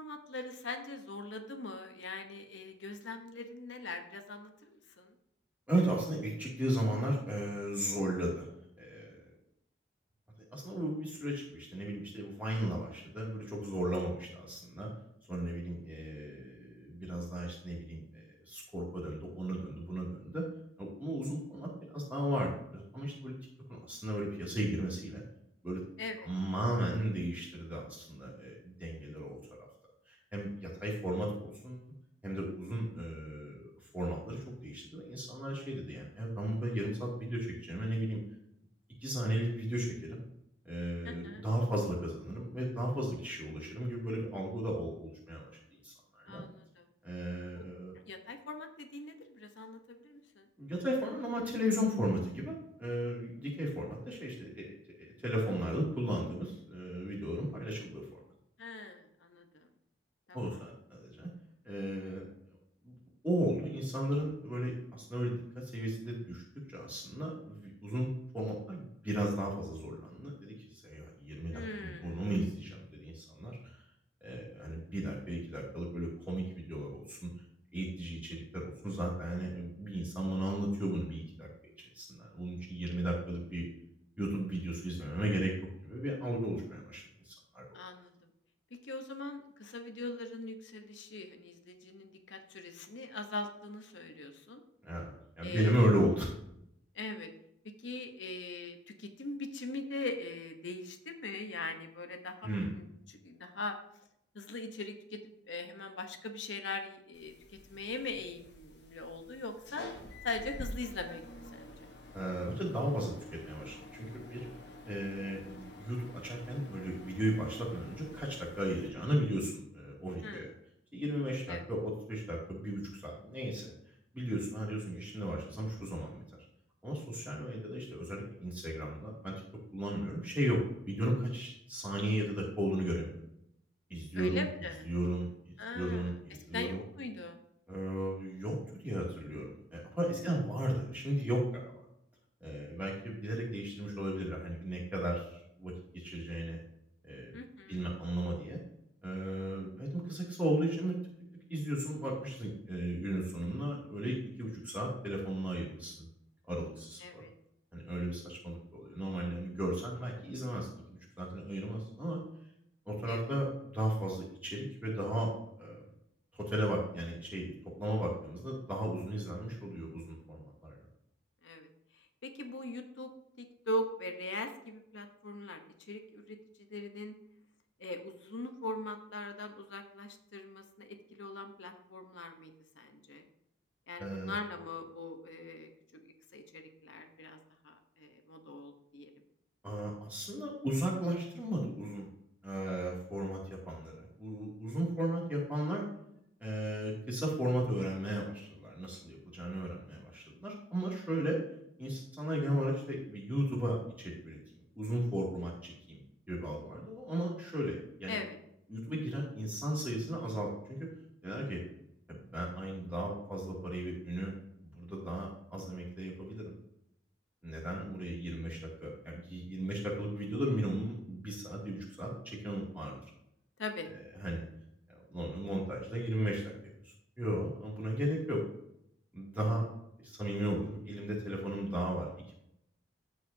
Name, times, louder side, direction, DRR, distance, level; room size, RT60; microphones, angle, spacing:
voice 1, 0.0-5.1 26.0-26.3 41.0-41.4 46.3-46.8 47.6-47.7 48.1-50.5 58.6-59.7 60.3-60.6 71.5-72.2 87.7-88.3 88.7-94.6 95.4-95.7 96.9-97.3 97.8-103.8 104.3-107.3 107.7-109.9 110.2-111.2 111.5-111.7 120.2-120.5 121.5-121.6 134.1-134.9 135.6-136.2 136.5-137.4 140.1-140.3 147.3-147.8 157.0-157.3 163.0-163.3 171.4-171.7 171.9-173.1 173.4-176.4 176.7-177.2 177.8-183.3 183.9-185.7 186.3-187.4 187.6-189.1 208.1-208.4 223.6-223.9, left 2 dB, 80° left, 6 dB, 0.9 m, -41 dB
voice 2, 5.7-8.5 8.8-9.1 10.5-14.9 15.3-20.4 20.8-23.3 23.7-25.2 25.6-25.8 26.2-29.7 30.1-31.8 32.2-38.2 39.0-40.2 40.6-45.5 45.8-46.4 47.0-47.9 50.6-54.7 55.0-58.1 60.3-61.3 61.6-62.2 62.8-62.9 63.2-66.4 66.7-68.1 68.3-70.5 70.8-73.6 74.2-77.3 77.7-81.5 81.9-83.7 84.2-85.5 85.8-87.6 94.8-96.3 102.4-102.7 112.1-114.4 114.9-120.5 120.9-123.7 124.1-126.2 126.8-129.4 129.7-130.6 130.9-133.2 133.9-134.5 134.8-135.3 135.7-136.8 137.7-138.6 138.8-141.6 142.4-146.6 147.1-147.4 147.7-148.6 149.0-151.1 151.5-156.1 156.5-157.2 157.7-160.8 161.2-162.2 162.9-165.3 165.6-165.8 166.4-170.7 184.0-184.3 189.6-192.1 192.4-195.8 196.4-201.4 201.8-204.4 204.8-206.0 206.3-208.2 208.7-210.9 211.2-211.6 212.1-214.3 214.6-216.6 217.4-223.0 224.2-224.4 225.1-226.5 226.8-228.4 229.1-229.7 230.0-232.1, right 1 dB, 10° right, -5 dB, 2.5 m, -35 dB
sound 1, 107.1-118.9, left 1 dB, 65° left, 1.3 m, -49 dB
14.5 x 5.0 x 2.8 m, 0.74 s
head